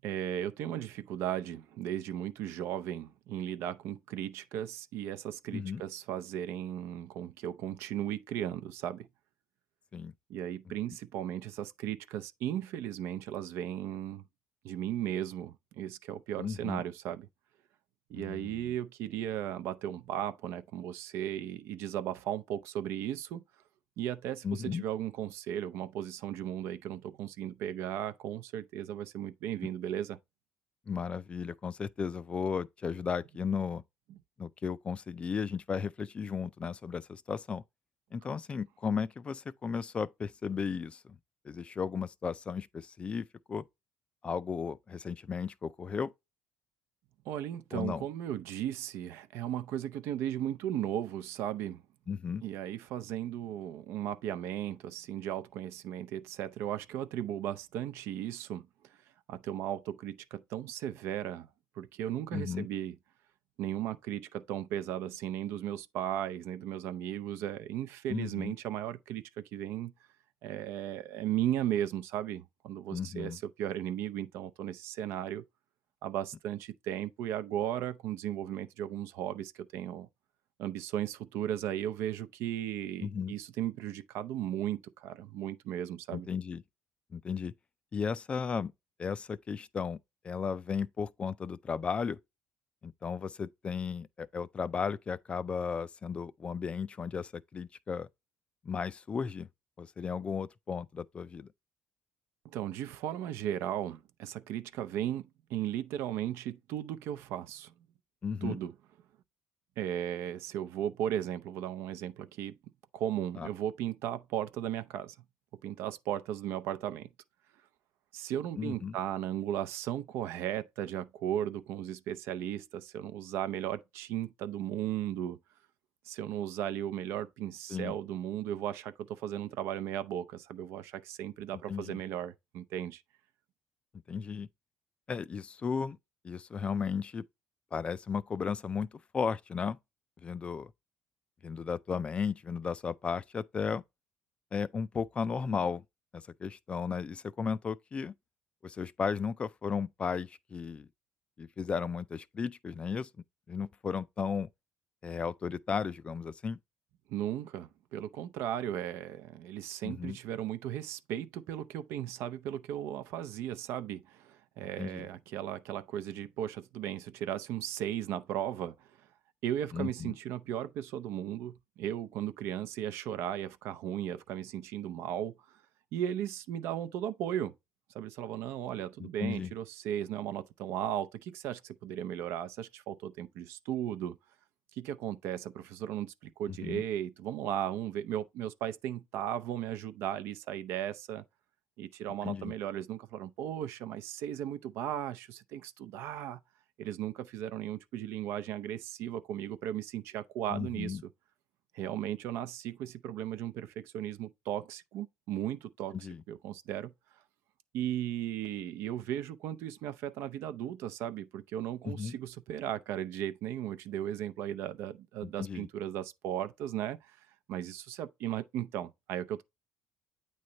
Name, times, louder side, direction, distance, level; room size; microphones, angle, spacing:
voice 1, 0.0-9.1 10.3-14.2 14.6-17.3 18.1-23.4 24.0-30.2 47.3-51.8 52.4-58.7 59.3-61.5 61.8-62.9 63.6-69.9 70.4-75.4 76.0-80.1 80.6-86.3 102.4-105.2 105.5-107.7 108.4-108.7 109.8-112.6 112.9-115.2 115.6-117.1 118.1-125.4 126.0-133.0 157.1-168.8 169.4-175.3 175.9-177.5 177.9-184.2 184.7-191.2 191.8-196.4 196.8-201.0 201.7-206.0 206.3-206.9 207.7-217.2 217.5-219.4, right 11 dB, 75° right, 0.5 m, -36 dB
voice 2, 16.4-16.8 18.1-18.6 24.4-24.8 30.9-33.8 34.4-37.6 38.1-41.2 41.4-43.7 44.2-46.1 47.7-48.0 52.1-52.4 62.3-62.7 68.1-68.5 72.9-73.4 83.0-83.3 86.1-86.6 87.1-87.5 87.9-88.7 89.0-90.0 90.2-92.2 92.8-98.1 98.6-99.5 99.8-101.5 108.2-108.6 113.4-113.5 118.5-119.0 127.7-127.9 131.7-132.0 134.1-134.5 135.1-136.0 136.2-137.2 137.7-139.8 140.2-140.7 141.4-143.8 144.5-145.8 146.1-148.1 148.6-150.9 151.4-153.1 153.5-154.5 155.0-156.6 159.8-160.2 164.8-165.0 169.7-170.1 179.0-179.5 186.5-186.8 192.2-192.5 200.5-201.0 205.9-206.2 211.8-212.2 215.2-215.7, left 6 dB, 25° left, 0.3 m, -35 dB
8.6 x 3.2 x 3.8 m
cardioid pair, 130°, 4 cm